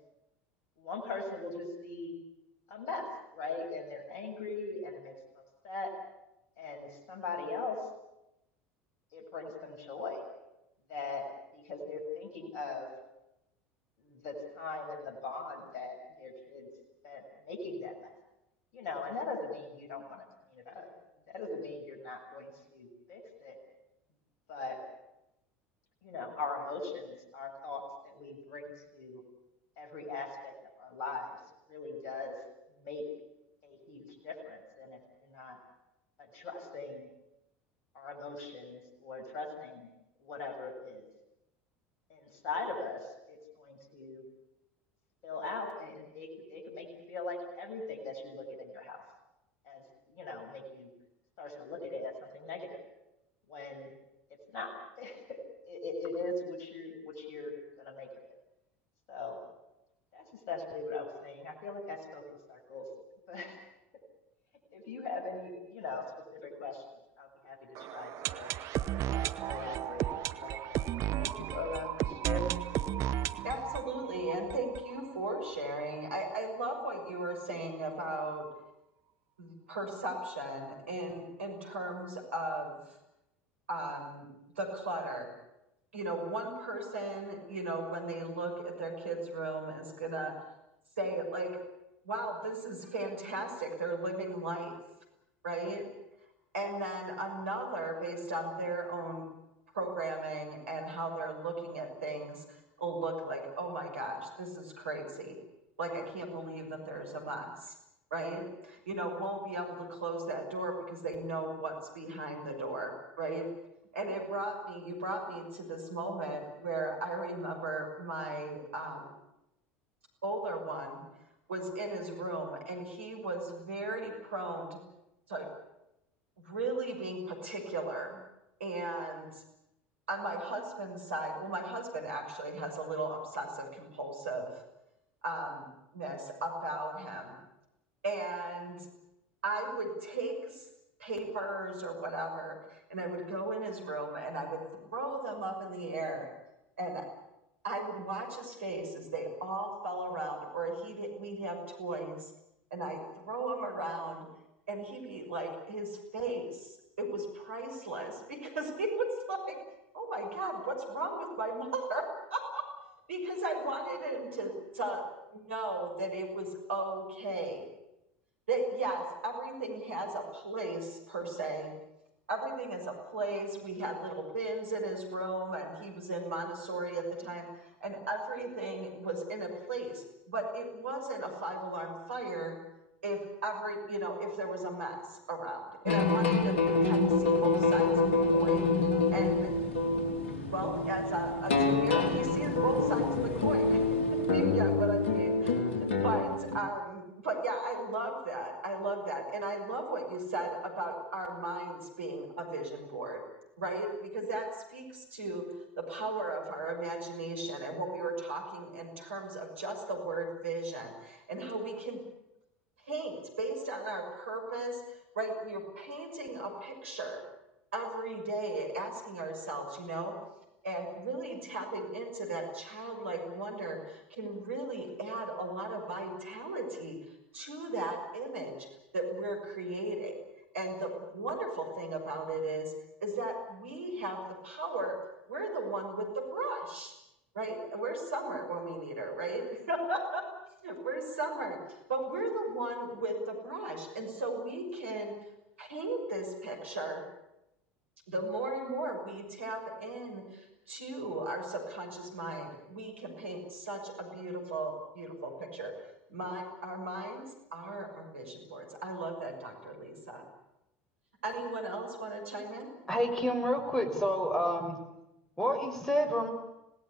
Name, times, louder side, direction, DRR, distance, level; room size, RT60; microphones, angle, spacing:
voice 1, 0.8-2.1 2.7-3.1 3.3-5.2 5.6-5.9 6.6-7.9 9.1-10.2 10.9-11.3 11.5-12.9 14.0-16.7 17.0-18.1 18.7-20.9 21.3-23.6 24.5-24.8 26.0-29.2 29.8-31.4 31.7-32.4 32.7-33.1 33.6-35.6 36.2-37.1 37.9-39.9 40.2-41.1 42.1-44.2 45.2-49.0 49.6-50.9 51.4-52.8 53.5-53.9 54.5-55.4 55.7-58.1 59.1-59.4 60.1-62.9 63.3-63.7 64.7-66.1 66.3-66.8 67.2-68.5 69.4-70.9 71.2-73.2, left 3 dB, 50° left, 2 dB, 7.0 m, -41 dB
sound 1, 67.8-75.5 75.8-75.9 76.1-76.2 76.7-76.8, right 12 dB, 45° right, 0.8 m, -34 dB
voice 2, 73.4-78.4 79.4-83.0 83.7-84.3 84.6-85.3 85.9-90.3 91.0-91.5 92.0-94.7 95.4-95.8 96.5-99.2 99.7-105.4 105.8-107.7 108.1-113.5 113.9-119.1 120.2-121.0 121.5-124.8 125.3-125.5 126.4-128.2 128.6-129.3 130.1-134.5 135.2-135.7 135.9-137.4 138.0-138.8 139.4-140.6 141.0-146.3 146.8-147.0 147.6-152.3 152.7-154.3 154.7-159.5 159.9-162.0 162.3-162.6 163.1-165.0 165.3-167.7 168.5-171.7 172.3-182.6 183.0-187.9 188.2-188.6 189.1-189.5 190.5-195.5 195.8-203.2 203.6-205.4 205.8-212.0 212.8-217.2 217.7-220.1 220.6-228.5 228.9-230.1 230.5-232.7 233.0-235.0 235.3-236.9 237.3-240.2 240.6-245.1 245.6-247.0 248.1-255.7 256.1-260.2 261.2-262.7, right 2 dB, 75° right, 3 dB, 6.3 m, -36 dB
sound 2, 185.9-196.6, left 3 dB, 75° left, 3.4 m, -27 dB
voice 3, 262.9-264.8 265.4-266.3, equal, 5° left, 6 dB, 5.5 m, -29 dB
27.0 x 18.5 x 8.6 m, 0.88 s
figure-of-eight pair, 70°, 7 cm